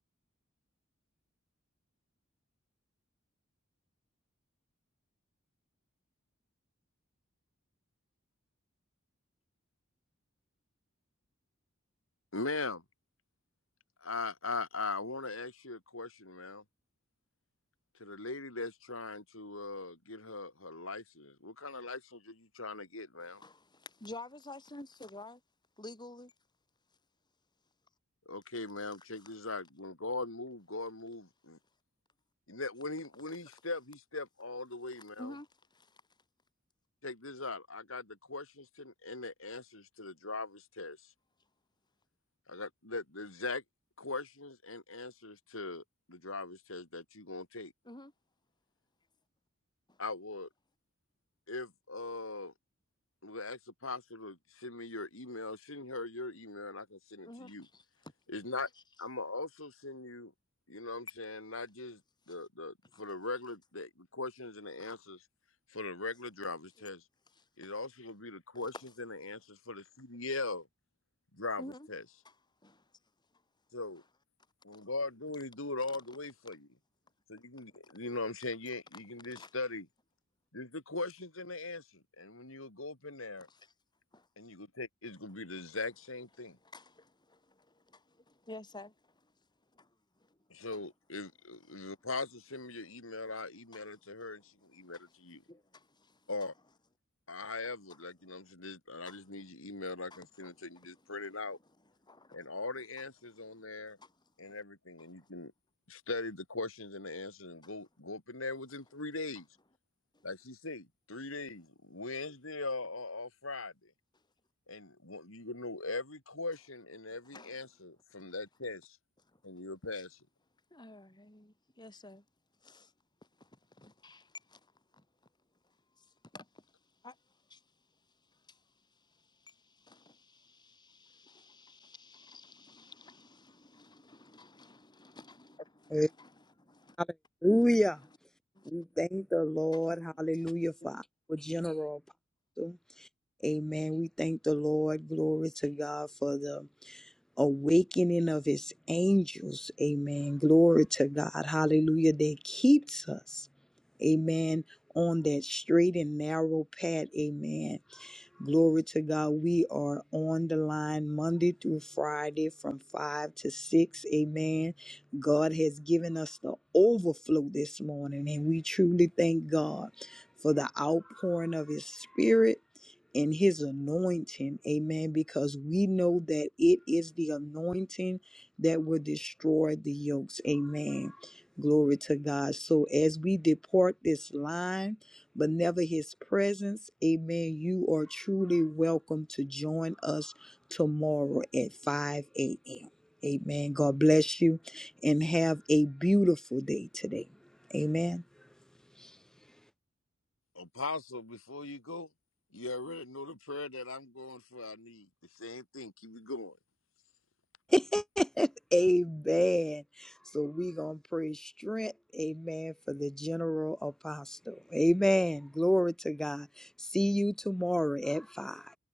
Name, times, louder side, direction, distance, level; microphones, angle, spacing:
voice 1, 12.3-12.8 14.0-16.6 18.0-23.4 28.3-31.6 32.5-35.3 37.0-41.0 42.5-43.6 44.0-45.8 46.1-47.7 50.0-50.5 51.5-52.5 53.2-57.7 58.3-58.7 59.0-60.3 60.7-62.0 62.3-65.2 65.7-67.0 67.6-70.7 71.3-71.6 71.9-72.0 73.7-74.0 74.6-76.7 77.3-79.9 80.5-81.8 82.2-83.5 84.4-86.6 90.5-94.4 94.7-95.4 96.3-96.5 97.3-101.6 102.3-104.0 104.4-105.5 105.9-109.5 110.2-113.7 114.7-118.8 119.4-120.2 200.6-202.1 202.5-205.1 205.3-206.5, left 3 dB, 90° left, 5.6 m, -40 dB
voice 2, 23.2-25.4 25.8-26.3 28.8-28.9 29.2-29.3 34.9-36.0 47.8-48.1 49.9-50.0 57.2-58.1 62.9-63.0 67.3-67.7 68.5-68.7 71.6-71.9 72.2-72.3 72.6-72.8 74.7-74.8 78.9-79.0 79.3-79.5 83.4-83.7 84.1-84.3 85.6-85.7 86.4-89.3 89.7-89.9 90.2-90.8 93.7-94.0 94.9-95.0 95.5-96.3 97.9-98.0 99.0-99.2 100.1-101.3 102.0-102.5 103.0-103.6 104.0-104.2 104.4-104.6 105.0-105.3 107.6-107.7 110.1-110.2 117.2-117.6 119.3-119.4 120.7-122.2 122.6-122.9 123.4-125.1 125.6-126.7 127.0-127.6 128.3-137.0 137.6-137.7 138.5-138.7 139.7-139.8 140.1-140.4 140.8-141.0, left 2 dB, 20° left, 4.6 m, -53 dB
voice 3, 137.4-138.0 138.7-141.0 141.3-142.0 142.6-143.1 143.4-147.1 147.4-153.5 154.0-154.6 154.9-192.9 193.2-197.3 197.7-198.2 199.0-199.2 207.7-218.7, equal, 5° left, 0.5 m, -29 dB
head